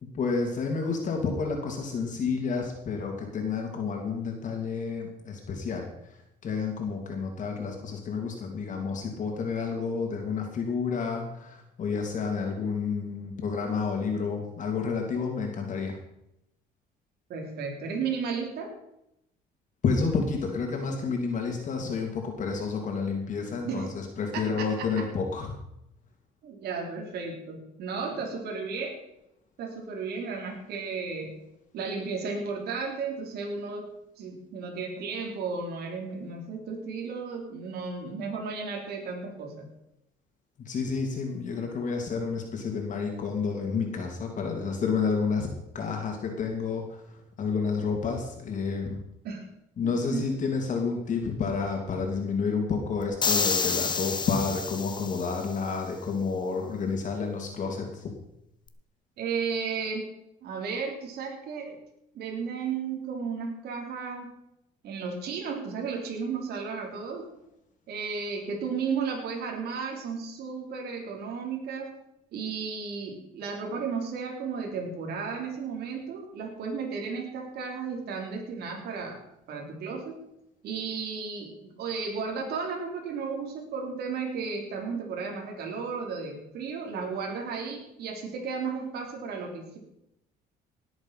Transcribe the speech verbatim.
Pues a mí me gusta un poco las cosas sencillas, pero que tengan como algún detalle especial, que hagan como que notar las cosas que me gustan. Digamos, si puedo tener algo de alguna figura o ya sea de algún programa o libro, algo relativo, me encantaría. Perfecto. ¿Eres minimalista? Pues un poquito, creo que más que minimalista soy un poco perezoso con la limpieza, entonces prefiero tener poco. Ya, perfecto. No, está súper bien. Está súper bien. Además que la limpieza es importante, entonces uno, si no tiene tiempo o no eres, no es tu estilo, no, mejor no llenarte de tantas cosas. Sí, sí, sí, yo creo que voy a hacer una especie de maricondo en mi casa para deshacerme de algunas cajas que tengo, algunas ropas. Eh, no sé si tienes algún tip para, para disminuir un poco esto de, de la ropa, de cómo acomodarla, de cómo organizarla en los closets. Eh, a ver, tú sabes que venden como unas cajas en los chinos, tú sabes que los chinos nos salvan a todos, eh, que tú mismo la puedes armar, son súper económicas y la ropa que no sea como de temporada en ese momento, las puedes meter en estas cajas y están destinadas para, para tu closet. Y oye, guarda toda la ropa que no uses por un tema de que estamos en temporada más de calor o de frío, la guardas ahí y así te queda más espacio para lo que hiciste.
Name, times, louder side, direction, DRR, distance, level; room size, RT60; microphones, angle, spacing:
voice 1, 0.0-5.9 6.4-16.0 19.8-25.5 40.6-45.5 45.7-47.0 47.4-49.0 49.8-58.1, left 5 dB, 50° left, 2 dB, 3.0 m, -30 dB
voice 2, 17.3-18.7 23.6-23.9 24.3-25.1 26.4-29.0 29.6-31.3 31.7-33.9 34.2-39.7 49.2-49.5 49.8-50.3 59.2-60.1 60.4-61.8 62.1-64.3 64.8-67.3 67.9-72.0 72.3-79.2 79.5-80.2 80.6-89.8, right 5 dB, 70° right, 2 dB, 3.4 m, -34 dB
sound 1, 53.2-55.5, left 5 dB, 25° left, 1.4 m, -28 dB
18.5 x 8.0 x 5.9 m, 0.83 s
cardioid pair, 110°, 17 cm